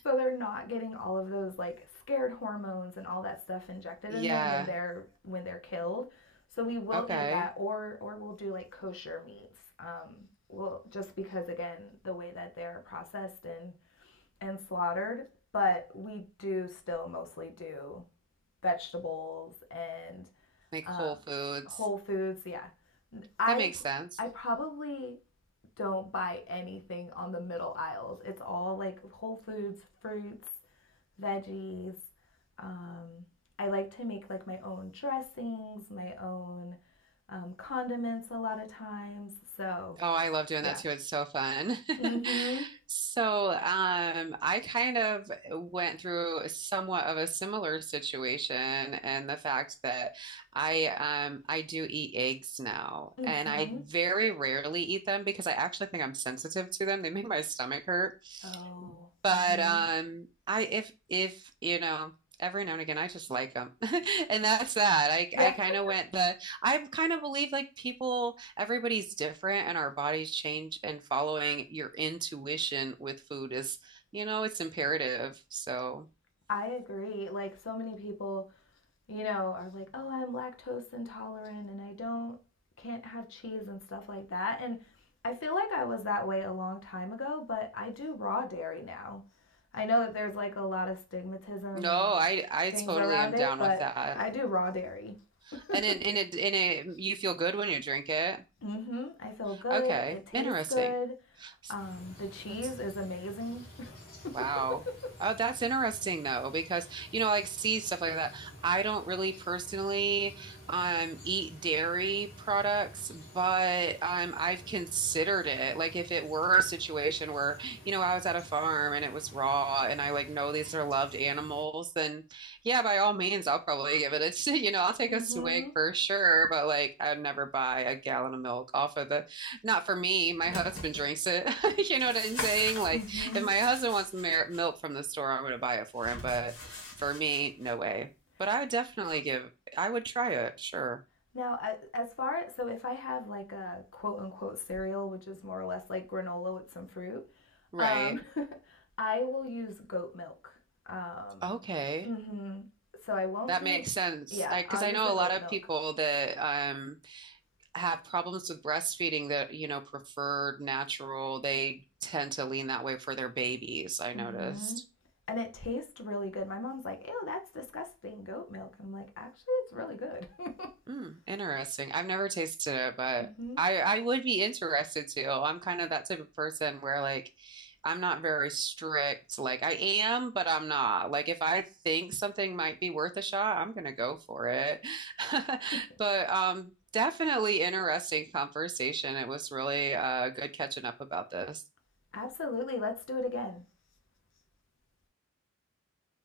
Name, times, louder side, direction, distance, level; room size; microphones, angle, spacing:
voice 1, 0.0-6.3 6.6-9.5 9.8-13.7 14.4-15.3 15.5-18.0 18.6-20.3 20.9-21.2 21.6-22.7 23.1-23.7 24.2-25.2 25.8-29.8 30.0-30.4 31.2-32.0 32.6-33.2 33.6-36.8 37.3-39.3 39.6-40.0 40.6-40.8 42.0-42.7 53.2-53.8 58.4-59.8 65.3-65.5 65.8-65.9 76.5-78.5 79.1-82.4 82.8-84.9 85.2-89.2 89.7-92.1 92.7-95.2 95.5-96.0 98.6-101.2 101.7-104.5 104.9-105.0 125.1-125.7 132.9-133.5 141.3-147.2 147.8-150.5 150.9-151.6 152.0-152.7 153.0-153.8 154.3-155.6 164.1-164.8 165.3-170.7 173.2-173.6 185.7-185.8 192.1-193.6, left 2 dB, 75° left, 0.7 m, -35 dB
voice 2, 4.1-4.7 6.9-7.5 20.7-21.8 23.5-24.1 40.0-59.0 59.2-62.1 62.4-76.1 91.7-94.1 95.7-98.4 99.7-100.9 101.6-101.7 104.3-104.8 105.2-138.1 138.4-141.0 147.7-148.1 151.4-152.1 153.5-157.4 157.7-164.7 170.9-173.3 173.6-191.6, right 4 dB, 25° right, 0.3 m, -31 dB
sound 1, 101.7-121.6, equal, 45° left, 1.1 m, -51 dB
sound 2, 130.2-131.1 131.7-134.6 135.9-137.7 139.1-139.2, left 2 dB, 90° left, 1.4 m, -41 dB
2.9 x 2.7 x 3.8 m
head